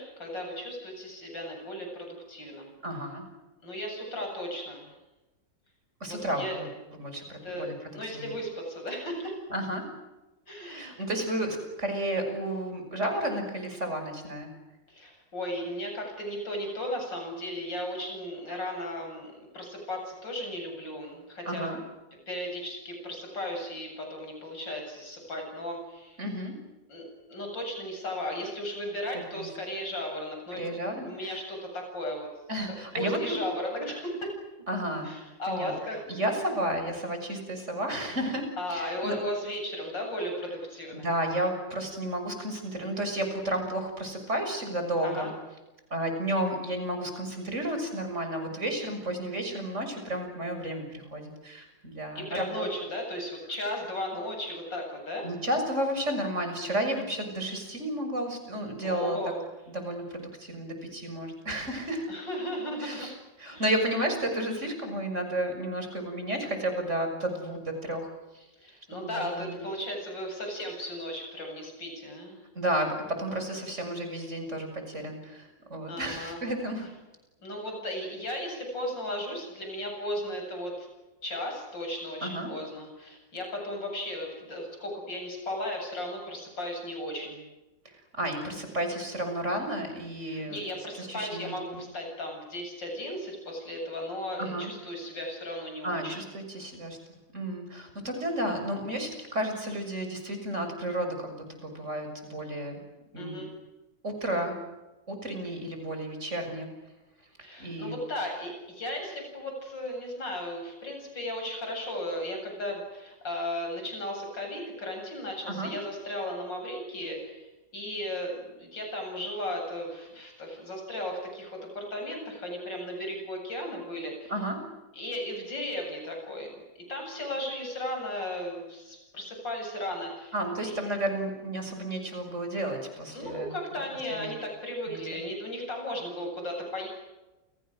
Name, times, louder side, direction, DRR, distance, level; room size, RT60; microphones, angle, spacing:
voice 1, 0.0-2.7 3.6-4.9 6.1-6.6 7.4-9.4 10.5-11.0 14.9-21.7 22.3-26.2 26.9-32.3 32.9-34.4 35.0-36.0 38.6-41.1 45.0-45.3 52.2-55.3 58.8-59.4 62.1-63.1 63.5-63.7 68.6-72.4 75.9-76.4 77.4-80.9 81.2-87.4 90.2-96.1 103.2-103.5 107.4-117.5 117.7-124.3 124.9-126.5 126.8-130.7 133.1-136.9, left 1 dB, 80° left, 2 dB, 8.9 m, -36 dB
voice 2, 2.8-3.2 6.0-6.7 7.0-8.4 9.5-9.9 10.6-14.5 21.5-21.8 26.2-26.6 29.1-29.5 30.5-31.4 32.5-33.4 34.7-35.1 35.5-35.7 36.1-39.2 40.9-45.3 45.9-52.6 55.2-59.2 59.7-62.1 62.8-68.5 68.9-69.6 72.6-76.9 82.2-82.5 87.9-90.6 91.0-91.9 94.4-94.7 95.8-97.0 97.3-102.8 103.1-103.4 104.0-104.5 105.1-106.7 107.6-108.0 115.5-115.7 124.3-124.6 130.3-133.8 134.1-134.3 134.9-135.0, right 1 dB, 40° right, 5 dB, 7.0 m, -32 dB
30.0 x 29.5 x 6.5 m, 1.0 s
omnidirectional pair, 2.0 m